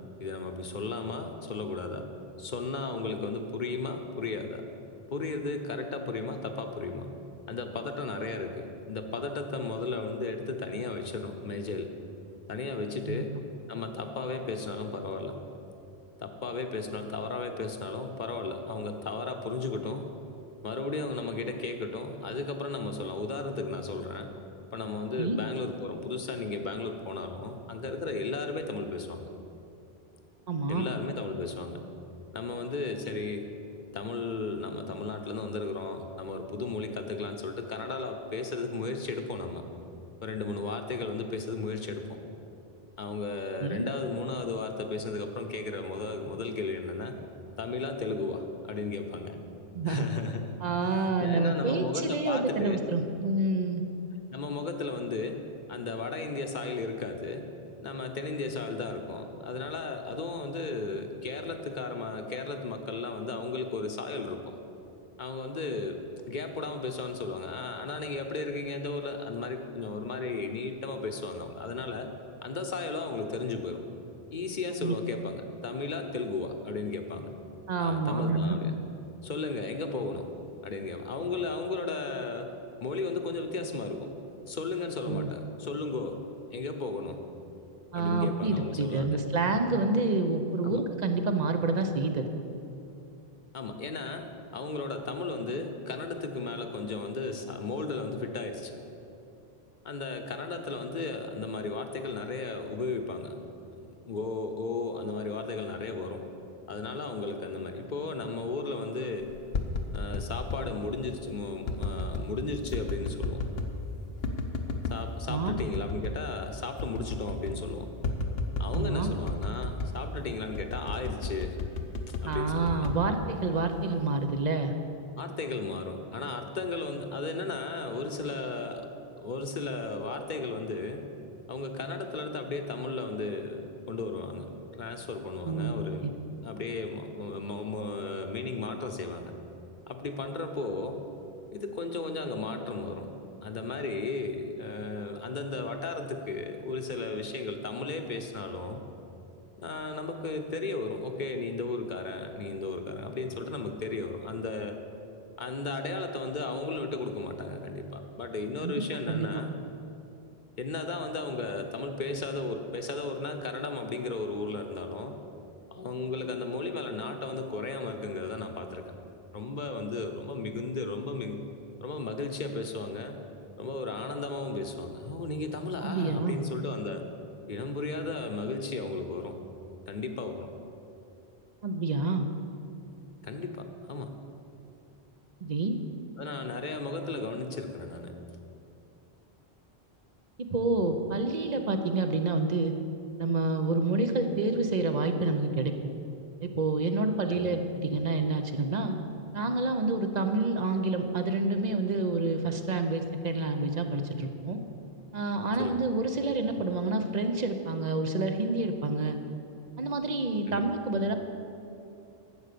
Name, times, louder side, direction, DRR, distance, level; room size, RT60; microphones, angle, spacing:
voice 1, 0.2-2.1 2.4-4.6 5.1-7.1 7.5-11.9 12.5-13.4 13.7-15.4 16.2-20.1 20.6-24.3 24.7-29.3 30.7-31.8 32.3-33.5 33.9-39.6 40.2-42.2 43.0-47.2 47.6-49.4 49.8-50.6 50.9-52.8 54.3-55.4 55.7-57.5 57.8-64.6 65.2-66.0 66.3-72.1 72.4-73.8 74.3-77.3 77.8-78.8 79.2-80.3 80.6-82.5 82.8-84.1 84.5-86.2 86.5-87.2 88.0-89.2 90.6-90.8 93.5-98.7 99.8-103.4 103.7-106.3 106.7-109.3 109.9-113.4 114.9-117.9 118.6-121.6 122.1-122.9 125.2-128.9 129.2-131.0 131.5-133.6 133.9-136.1 136.4-139.3 139.9-141.0 141.5-143.1 143.4-148.8 149.6-154.8 155.4-159.6 160.6-165.1 165.7-168.8 169.3-171.4 171.8-173.2 173.6-177.0 177.5-179.4 179.9-180.5 183.2-184.2 186.2-188.1 197.3-197.5 205.6-205.8 210.5-210.6, left 3 dB, 50° left, 6 dB, 1.0 m, -35 dB
voice 2, 30.5-30.9 43.6-43.9 49.7-50.1 50.6-53.8 74.8-75.0 77.7-78.6 85.1-85.3 87.9-92.3 115.3-115.6 118.7-119.1 122.2-124.7 135.4-135.7 136.0-136.1 158.6-158.7 159.1-159.4 175.8-176.4 181.6-182.3 185.4-185.8 190.5-192.7 193.2-195.9 196.4-198.9 199.3-204.6 205.1-209.2 209.8-211.1, right 3 dB, 45° right, 6 dB, 0.9 m, -28 dB
sound 1, 109.3-110.6 111.6-112.3 112.7-113.8 114.2-115.0 115.5-116.2 116.5-116.6 116.8-117.6 118.0-118.9 119.3-120.0 120.5-123.7 124.1-124.5, left 3 dB, 70° left, 1.0 m, -33 dB
11.5 x 7.9 x 6.8 m, 2.7 s
omnidirectional pair, 1.1 m